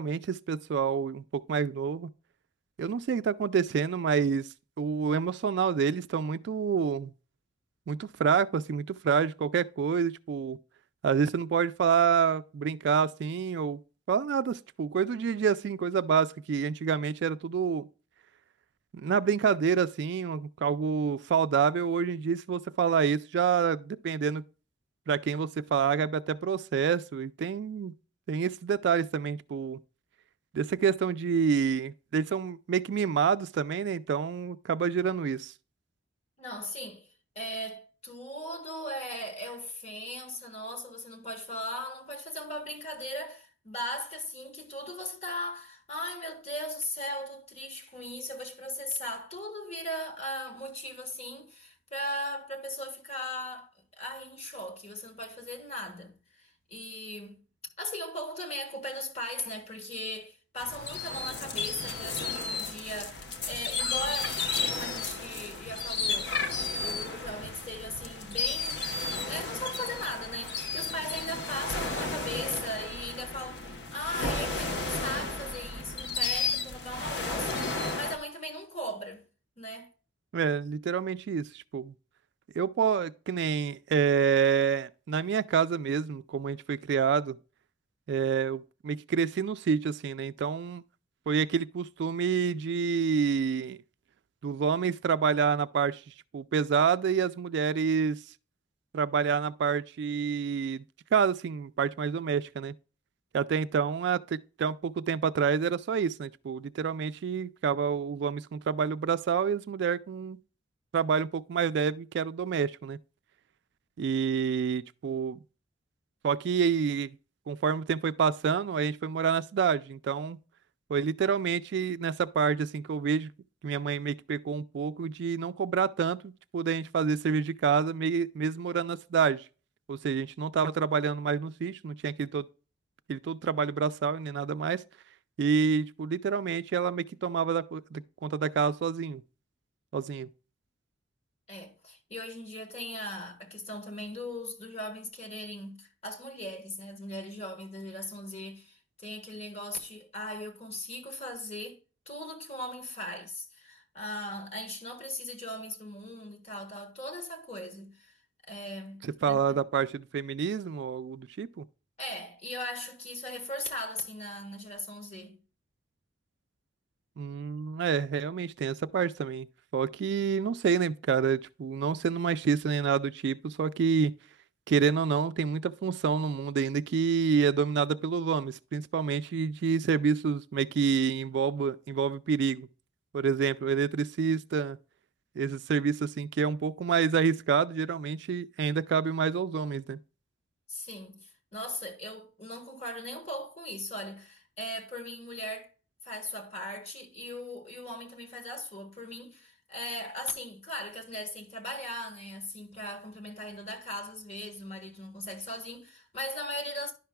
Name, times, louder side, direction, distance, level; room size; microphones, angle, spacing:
voice 1, 0.0-2.1 2.8-4.5 4.8-7.1 7.9-10.6 11.0-13.8 14.1-17.9 18.9-24.4 25.1-27.9 28.3-29.8 30.5-35.5 80.3-81.9 82.6-87.4 88.1-90.8 91.3-93.8 94.4-96.0 96.3-98.2 98.9-100.8 101.1-102.7 103.3-110.4 110.9-113.0 114.0-115.4 116.2-117.1 117.5-120.4 120.9-123.3 123.6-129.4 129.9-132.5 133.1-134.8 135.4-139.2 139.9-140.3 159.0-161.6 167.2-169.5 169.7-174.1 174.7-182.7 183.1-184.8 185.4-190.0, right 6 dB, 65° right, 0.3 m, -28 dB
voice 2, 36.4-37.1 37.3-53.7 54.0-57.4 57.8-64.4 64.7-66.3 66.8-68.8 69.3-79.2 79.6-79.9 141.5-151.8 152.1-158.2 158.5-159.6 162.0-165.4 190.7-195.7 196.0-206.9, left 1 dB, 35° left, 1.4 m, -38 dB
Seagull Show, 60.6-78.2, left 4 dB, 65° left, 1.0 m, -33 dB
11.0 x 5.7 x 2.2 m
head